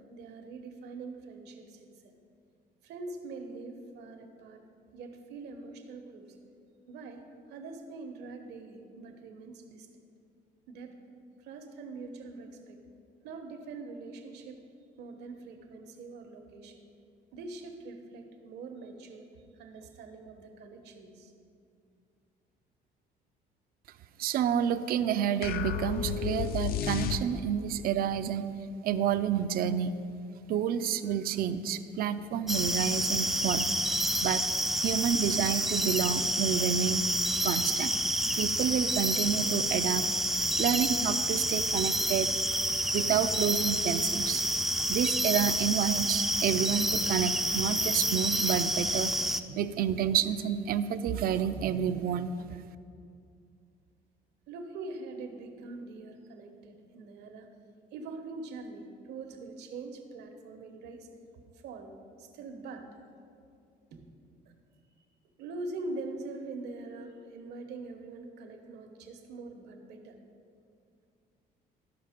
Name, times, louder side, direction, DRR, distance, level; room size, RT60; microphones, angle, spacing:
voice 1, 0.0-2.1 2.8-4.6 4.9-6.4 6.9-7.2 7.5-9.9 10.7-10.9 11.4-12.8 13.2-14.6 15.0-16.8 17.3-21.3 42.9-43.0 54.5-57.5 57.9-61.1 61.6-61.9 62.2-62.9 63.9-64.0 65.4-70.2, right 3 dB, 80° right, 5 dB, 1.1 m, -43 dB
voice 2, 24.2-28.5 28.8-29.9 30.5-33.7 34.2-34.5 34.8-37.1 37.4-37.9 38.4-40.1 40.4-42.3 42.9-44.4 44.9-49.2 49.6-52.3, right 9 dB, 60° right, 12 dB, 0.5 m, -29 dB
sound 1, 25.4-27.7, left 8 dB, 60° left, 0.5 m, -32 dB
sound 2, 32.5-49.4, equal, ahead, 0.3 m, -29 dB
12.5 x 5.6 x 5.1 m, 2.4 s
cardioid pair, 110°, 17 cm